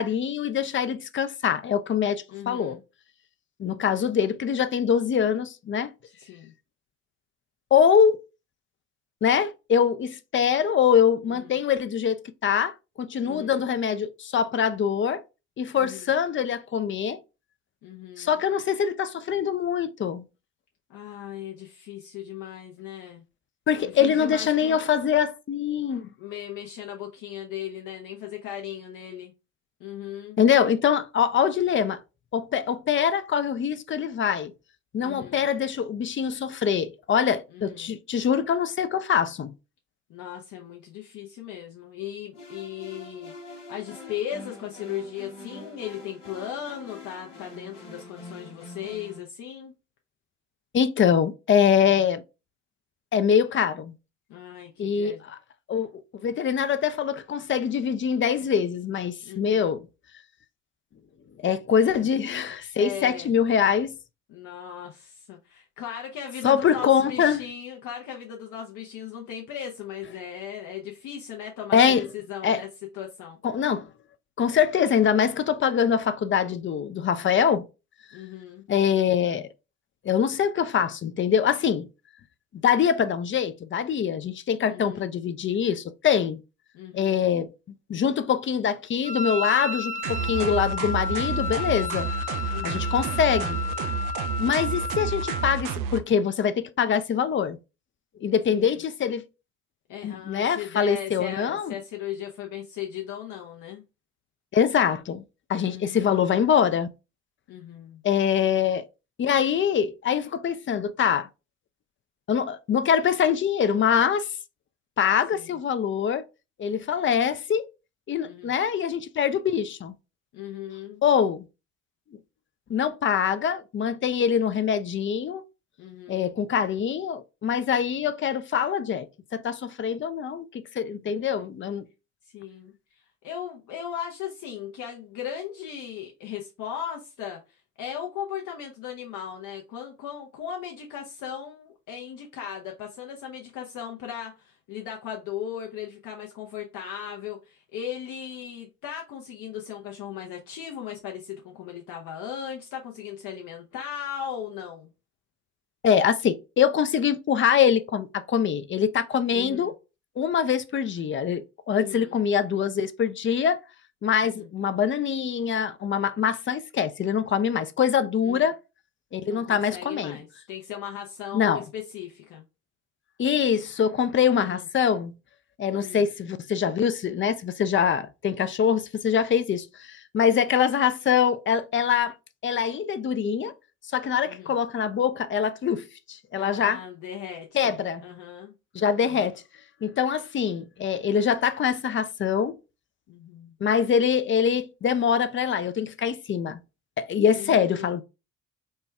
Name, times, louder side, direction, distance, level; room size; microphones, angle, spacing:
voice 1, 0.0-2.8 3.6-5.9 7.7-8.2 9.2-15.2 15.6-17.2 18.2-20.2 23.7-26.1 30.4-32.0 32.3-34.5 34.9-39.5 50.7-52.2 53.1-53.9 54.8-55.4 55.7-55.9 56.2-59.9 61.4-63.9 66.4-67.4 71.7-72.1 72.4-72.6 73.4-73.9 74.4-77.6 78.7-79.5 80.0-81.9 82.6-86.4 86.9-87.5 87.9-92.1 92.6-93.6 94.4-97.6 98.2-99.2 100.0-101.7 104.5-105.2 105.5-106.9 108.0-108.9 109.2-111.3 112.3-114.3 115.0-116.2 116.6-117.6 118.1-119.9 121.0-121.5 122.7-125.4 126.1-129.1 129.3-131.9 155.8-159.7 160.2-163.6 164.0-168.6 169.1-170.2 171.3-171.6 173.2-175.1 175.6-182.1 182.4-183.5 183.9-186.8 187.5-188.0 188.7-189.4 189.8-192.6 193.6-196.6 197.0-198.0, left 8 dB, 35° left, 0.5 m, -24 dB
voice 2, 2.3-2.8 6.2-6.5 11.3-11.6 13.2-13.6 15.8-16.1 17.8-18.4 20.9-23.2 23.8-24.8 26.2-29.3 29.8-30.4 35.0-35.4 37.5-37.9 40.1-49.7 54.3-55.2 59.2-59.8 61.8-62.1 62.7-63.3 64.3-72.7 72.9-73.4 78.1-78.6 84.7-85.1 86.7-87.3 92.5-93.0 98.5-98.8 99.9-103.8 105.6-106.1 107.5-108.0 115.3-115.6 118.2-118.5 120.3-121.0 125.8-126.3 130.9-131.3 132.2-154.9 159.3-159.7 161.7-162.2 164.2-164.5 168.2-168.5 169.2-172.4 174.4-174.7 175.7-176.0 184.3-184.5 186.3-188.5 189.0-189.2 193.1-193.5 197.3-197.9, left 10 dB, 60° left, 0.8 m, -37 dB
sound 1, 42.3-49.2, left 3 dB, 85° left, 1.2 m, -44 dB
Wind instrument woodwind instrument, 89.0-95.6, left 5 dB, 25° right, 0.9 m, -32 dB
sound 2, 90.0-96.0, right 7 dB, 75° right, 0.6 m, -30 dB
4.3 x 2.2 x 3.3 m
hypercardioid pair, 50°, 35 cm